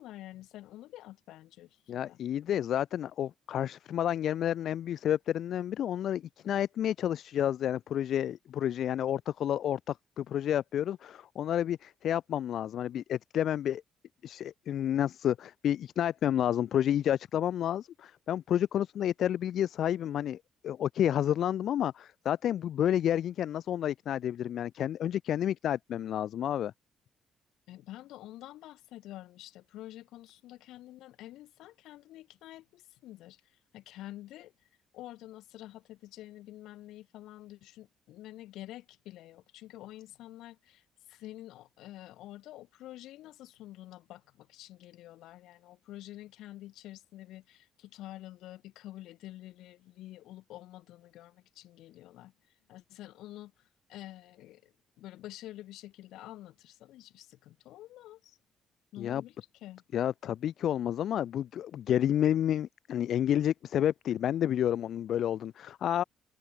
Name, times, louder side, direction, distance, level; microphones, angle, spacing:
voice 1, 0.0-2.2 27.7-34.5 34.9-52.3 52.7-58.4 58.9-59.8, left 15 dB, 90° left, 7.1 m, -48 dB
voice 2, 1.9-13.8 14.2-20.4 20.6-26.7 59.0-59.2 59.9-66.0, left 10 dB, 70° left, 0.9 m, -30 dB
cardioid pair, 90°, 0 cm